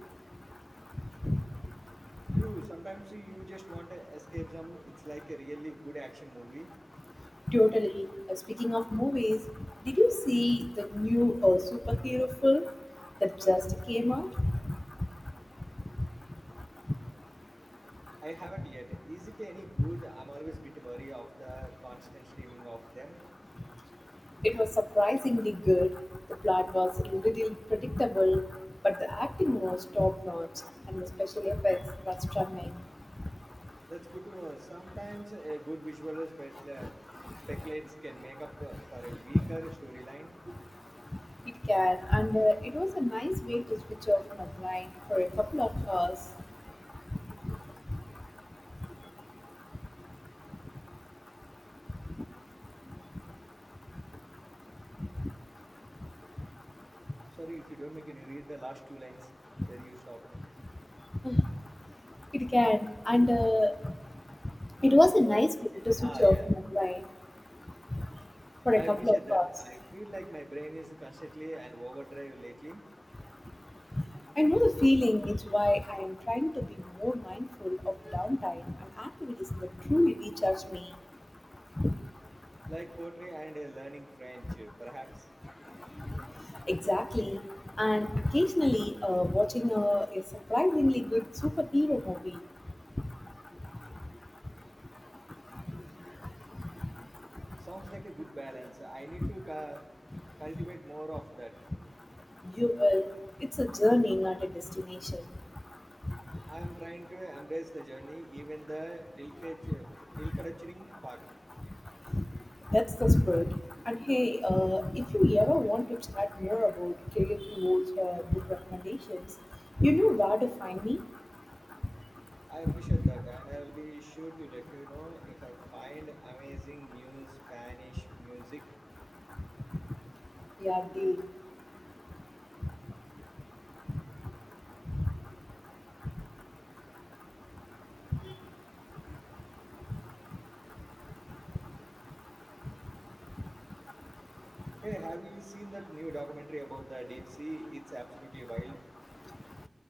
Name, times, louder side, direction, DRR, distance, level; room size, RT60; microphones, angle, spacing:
voice 1, 2.3-6.7 18.2-23.2 33.9-36.9 37.5-40.6 57.4-59.3 59.7-60.7 65.2-65.4 66.0-66.5 68.7-72.9 73.5-73.6 82.7-85.3 97.6-99.9 100.4-101.6 106.5-109.9 110.1-111.2 122.5-128.6 144.8-148.8, right 1 dB, 40° right, 3 dB, 3.6 m, -43 dB
voice 2, 7.5-9.4 9.9-12.7 13.2-13.6 13.9-14.5 24.4-25.9 26.4-28.4 28.8-30.5 30.9-31.8 32.1-32.7 41.7-43.8 44.1-44.2 44.6-44.8 45.1-46.2 61.2-61.4 62.3-63.8 64.8-65.5 65.9-66.4 66.7-67.0 68.7-69.5 74.4-76.7 77.0-77.4 77.6-77.8 78.1-78.6 79.0-79.1 79.9-80.8 81.8-81.9 86.7-87.4 87.8-88.1 88.3-90.1 90.5-92.2 99.2-99.3 102.6-103.1 103.6-104.4 105.1-105.2 112.2-112.3 112.7-113.6 113.9-115.9 116.2-118.6 118.8-119.2 119.8-121.0 122.9-123.0 130.6-131.2 134.9-135.0, left 1 dB, 25° left, 10 dB, 1.0 m, -27 dB
24.5 x 18.0 x 8.9 m, 1.2 s
cardioid pair, 45°, 0 cm